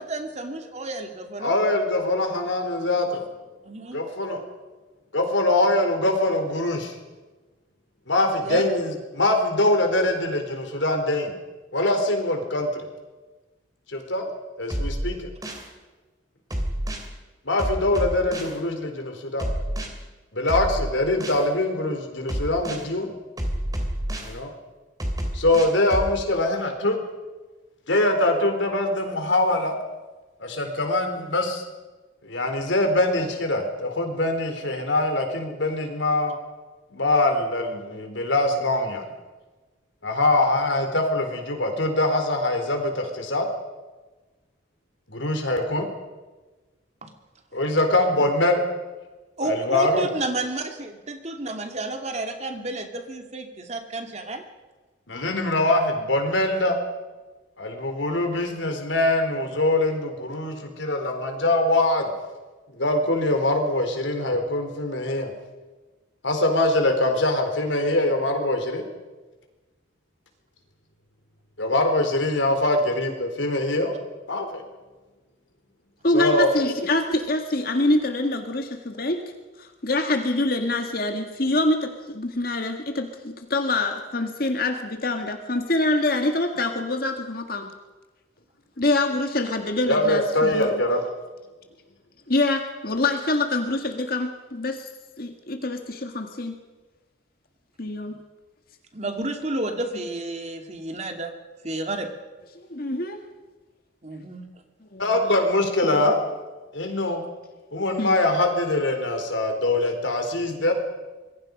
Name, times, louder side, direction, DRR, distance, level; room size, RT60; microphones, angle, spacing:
voice 1, 0.0-1.5 3.6-4.0 8.4-8.6 47.0-47.1 49.4-54.4 98.9-101.3 101.6-102.1 104.0-104.4, right 2 dB, 35° right, 5 dB, 2.5 m, -31 dB
voice 2, 1.4-3.2 3.9-4.4 5.1-6.9 8.1-11.4 11.7-12.9 13.9-14.3 14.6-15.3 17.5-19.5 20.3-23.1 24.2-24.5 25.3-27.0 27.9-29.7 30.4-31.6 32.2-36.3 36.9-39.1 40.0-43.5 45.1-45.9 47.5-48.7 49.4-50.1 55.1-56.8 57.6-62.1 62.8-65.3 66.2-68.9 71.6-73.9 74.3-74.6 76.1-76.5 89.9-91.0 105.0-106.2 106.7-107.2 107.7-110.7, left 2 dB, 80° left, 5 dB, 4.2 m, -23 dB
sound 1, 14.7-15.7 16.5-17.1 17.6-18.6 19.4-19.9 20.5-21.4 22.3-22.8 23.4-24.3 25.0-26.1, equal, 20° right, 3.4 m, -28 dB
voice 3, 76.0-79.2 79.6-87.7 88.8-90.8 92.3-94.9 95.2-96.6 97.8-98.2 102.7-103.2 104.9-105.0 105.8-106.1 108.0-108.1, left 2 dB, 50° left, 5 dB, 1.9 m, -25 dB
26.5 x 22.0 x 5.5 m, 1.2 s
head